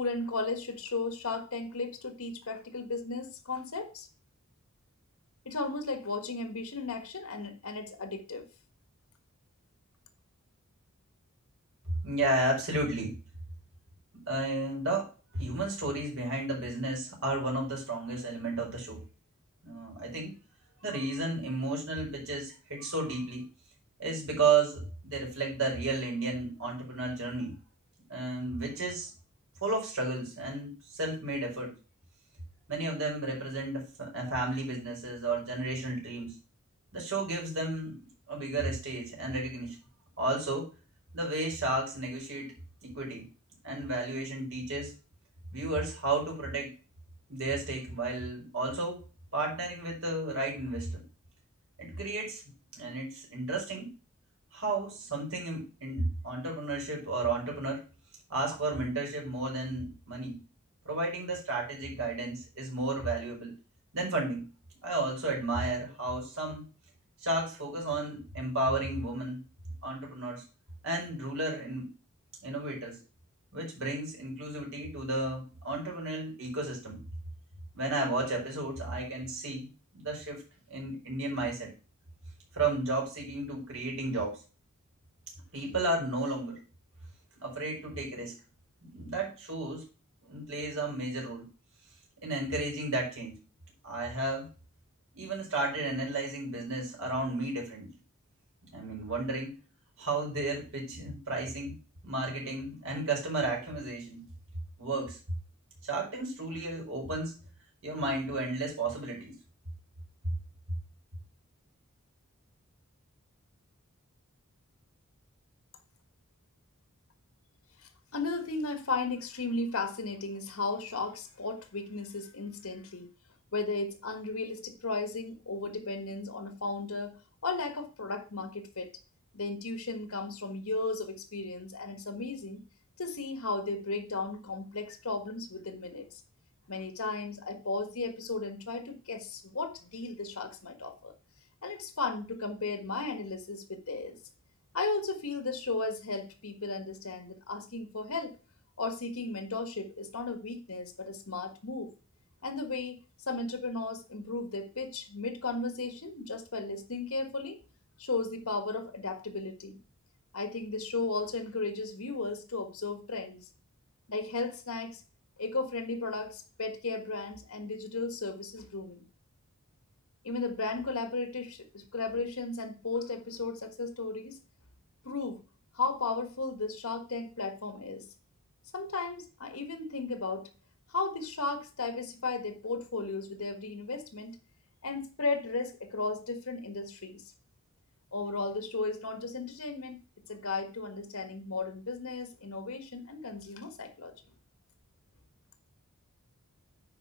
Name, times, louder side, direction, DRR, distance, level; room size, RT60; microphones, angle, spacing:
voice 1, 0.0-4.1 5.4-8.5 118.1-123.1 123.5-128.9 129.3-132.6 133.0-136.1 136.7-141.1 141.6-144.2 144.7-148.4 148.8-151.9 152.4-153.0 153.3-157.6 158.0-159.8 160.3-163.4 164.1-165.0 165.4-169.0 170.2-174.4 175.0-175.4 175.7-178.1 178.7-180.5 180.9-184.4 184.8-187.2 188.1-190.0 190.3-194.1, left 3 dB, 75° left, 7 dB, 1.7 m, -35 dB
voice 2, 12.0-13.1 14.3-19.0 19.6-20.3 20.8-23.5 24.0-27.5 28.1-29.1 29.6-31.7 32.7-36.3 36.9-39.8 40.2-40.7 41.1-42.5 42.8-43.2 43.6-44.9 45.5-46.7 47.3-49.0 49.3-51.0 51.8-52.4 52.7-53.9 54.5-57.8 58.3-60.4 60.8-63.5 63.9-64.4 64.8-66.6 67.2-69.4 69.8-70.4 70.8-71.9 72.4-73.0 73.5-77.0 77.7-79.7 79.9-80.4 80.7-81.7 82.5-84.4 85.5-86.6 87.4-88.3 88.8-89.8 90.3-91.5 92.2-93.4 93.8-94.5 95.1-97.9 98.7-99.5 100.0-101.8 102.0-104.2 104.8-105.2 105.8-107.4 107.8-109.3, right 2 dB, 65° right, -1 dB, 4.6 m, -33 dB
9.8 x 4.9 x 5.5 m, 0.33 s
head